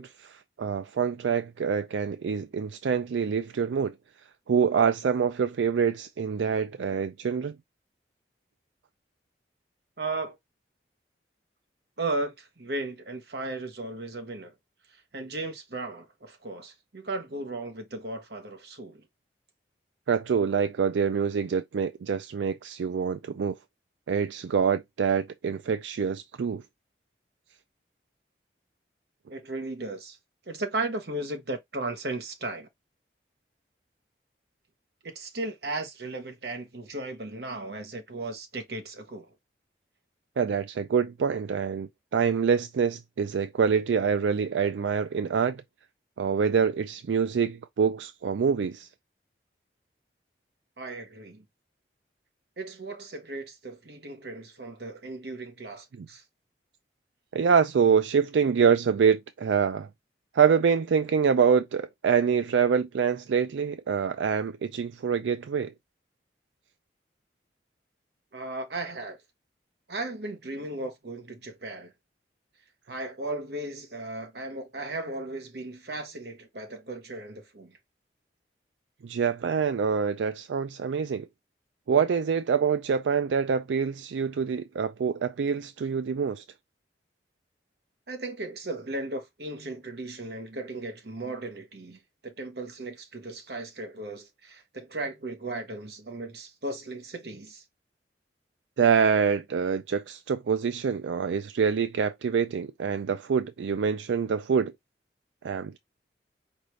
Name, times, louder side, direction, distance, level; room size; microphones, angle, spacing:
voice 1, 0.0-3.9 4.5-7.6 20.1-23.6 24.1-26.6 40.4-45.6 46.2-48.9 55.9-56.1 57.3-59.9 60.3-65.7 79.0-81.3 81.9-86.4 98.8-104.7 105.4-105.8, right 6 dB, 85° right, 0.4 m, -25 dB
voice 2, 10.0-10.4 12.0-14.5 15.1-19.0 29.3-30.2 30.5-32.7 35.0-39.3 50.8-51.4 52.6-56.2 68.3-69.2 69.9-71.9 72.9-77.8 88.1-97.6, right 2 dB, 60° right, 1.1 m, -36 dB
4.9 x 2.6 x 3.1 m
head